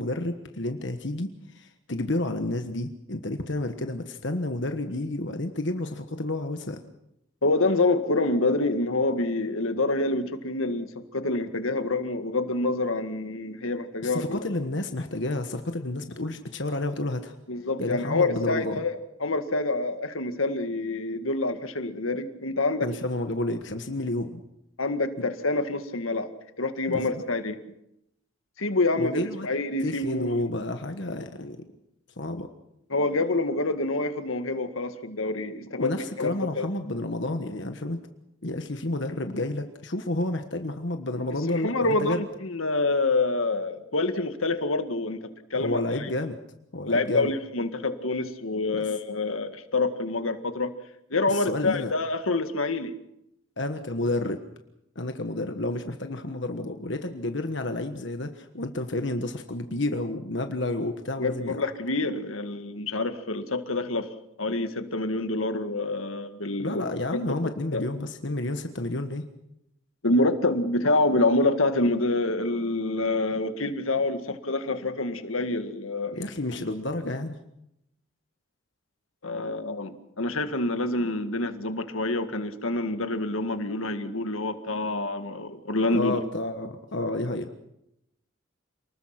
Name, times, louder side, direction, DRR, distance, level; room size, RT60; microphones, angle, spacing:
voice 1, 0.0-6.8 14.0-17.3 17.8-18.8 22.8-24.4 26.9-27.2 29.0-29.5 29.8-31.6 32.2-32.5 35.8-38.0 38.4-42.2 45.5-46.3 46.7-47.3 48.7-48.8 51.3-51.9 53.6-54.4 54.9-61.6 66.6-69.2 76.1-77.4 85.9-87.5, left 2 dB, 60° left, 6 dB, 1.4 m, -30 dB
voice 2, 7.4-14.4 17.5-22.9 24.8-26.3 26.6-27.6 28.6-30.3 32.9-36.7 41.5-46.1 46.8-50.7 51.1-52.9 61.2-64.1 64.4-66.8 67.3-67.8 70.0-76.2 79.2-86.2, left 2 dB, 85° left, 9 dB, 1.9 m, -27 dB
28.5 x 20.5 x 5.9 m, 0.81 s
head